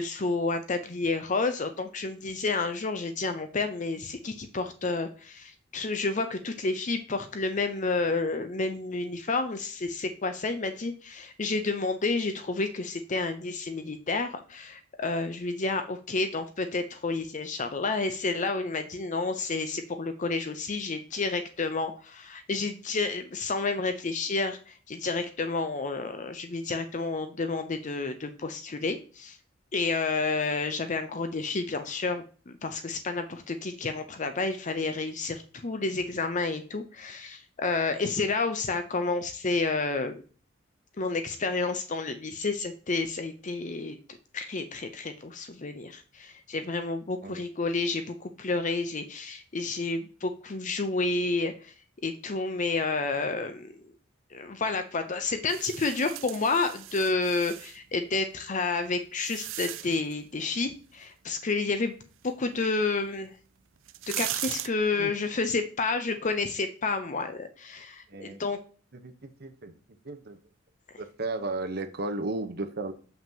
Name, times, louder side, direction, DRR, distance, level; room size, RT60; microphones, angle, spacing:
voice 1, 0.0-29.4 29.7-40.2 41.0-44.0 44.3-51.7 52.0-53.7 54.3-61.9 62.4-63.3 64.2-68.6, left 3 dB, 40° left, 8 dB, 0.6 m, -30 dB
sound 1, 55.5-57.8 58.5-60.1 63.1-63.2 63.8-64.7, right 14 dB, 70° right, 0.5 m, -37 dB
voice 2, 68.1-68.4 68.9-69.7 70.0-70.4 71.0-72.9, right 2 dB, 50° right, 6 dB, 1.0 m, -34 dB
7.3 x 5.8 x 2.8 m, 0.39 s
head